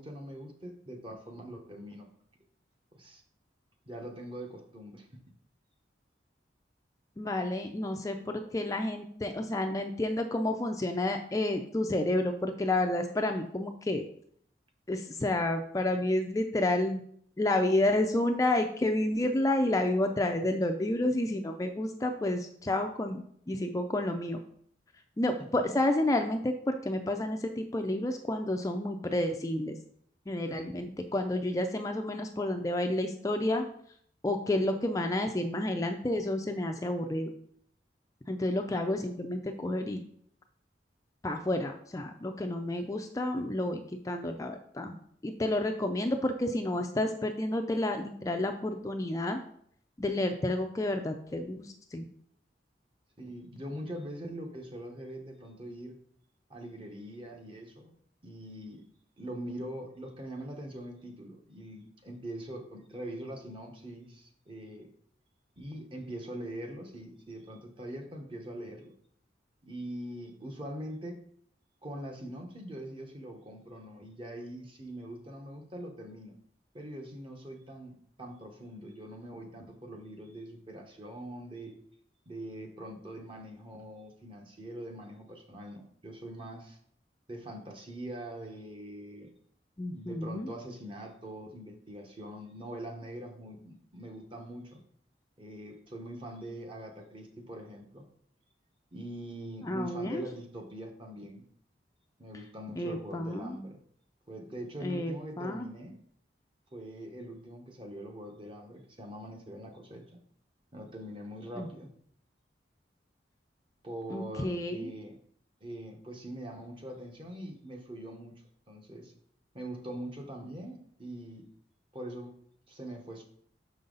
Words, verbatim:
o no me guste, de todas formas lo termino, porque pues ya lo tengo de costumbre. Vale, no sé por qué la gente, o sea, no entiendo cómo funciona eh, tu cerebro, porque la verdad es para mí como que, es, o sea, para mí es literal, la vida es una, hay que vivirla y la vivo a través de los libros y si no me gusta, pues chao con, y sigo con lo mío. No, po- ¿sabes generalmente por qué me pasan ese tipo de libros? Cuando son muy predecibles, generalmente, cuando yo ya sé más o menos por dónde va a ir la historia o qué es lo que me van a decir más adelante, eso se me hace aburrido. Entonces lo que hago es simplemente coger y para afuera, o sea, lo que no me gusta lo voy quitando, la verdad. Y te lo recomiendo porque si no estás perdiéndote la, literal, la oportunidad de leerte algo que de verdad te guste. Sí, yo muchas veces lo que suelo hacer es de pronto ir a librerías y eso, y los miro, los que me llaman la atención el título, y empiezo, reviso la sinopsis, eh, y empiezo a leerlo, si, si de pronto está abierto, empiezo a leerlo. Y usualmente con la sinopsis yo decido si lo compro o no, y ya ahí si me gusta o no me gusta lo termino. Pero yo sí no soy tan, tan profundo, yo no me voy tanto por los libros de superación, de, de pronto de manejo financiero, de manejo personal, no. Yo soy más de fantasía, de, de pronto Ujú. asesinatos, investigación, novelas negras muy, me gustan mucho. Eh, soy muy fan de Agatha Christie, por ejemplo, y muy A fan de ver, las distopías también. Me gusta mucho los epa, Juegos del Hambre. Fue, de hecho, el último que epa. terminé fue el último que salió de los Juegos del Hambre, que se llama Amanecer en la cosecha. Me lo terminé muy rápido Ok, porque, eh, pues sí, me llama mucho la atención y me fluyó mucho. Entonces, me gustó mucho también y por eso se me fue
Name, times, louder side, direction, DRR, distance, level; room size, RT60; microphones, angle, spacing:
voice 1, 0.0-2.1 2.9-3.2 3.8-5.1 53.2-56.0 56.5-57.9 58.2-58.8 59.2-64.9 65.6-68.9 69.6-71.2 71.8-76.3 76.7-81.8 82.3-86.8 87.3-89.3 89.9-94.8 95.4-98.0 98.9-101.4 102.2-103.8 104.3-105.9 106.7-110.0 110.7-111.9 113.8-115.2 115.6-119.1 119.5-121.4 121.9-122.3 122.7-123.2, right 1 dB, 30° right, 3 dB, 1.0 m, -43 dB
voice 2, 7.2-14.0 14.9-17.0 17.4-23.2 23.5-24.4 25.2-29.8 30.3-33.6 34.2-37.3 38.3-40.0 41.2-45.0 45.2-49.4 50.0-52.1 89.8-90.5 99.6-100.2 102.8-103.6 104.8-105.7 111.6-111.7 114.1-114.9, left 1 dB, 20° left, 5 dB, 0.4 m, -30 dB
6.2 x 5.5 x 3.8 m, 0.64 s
head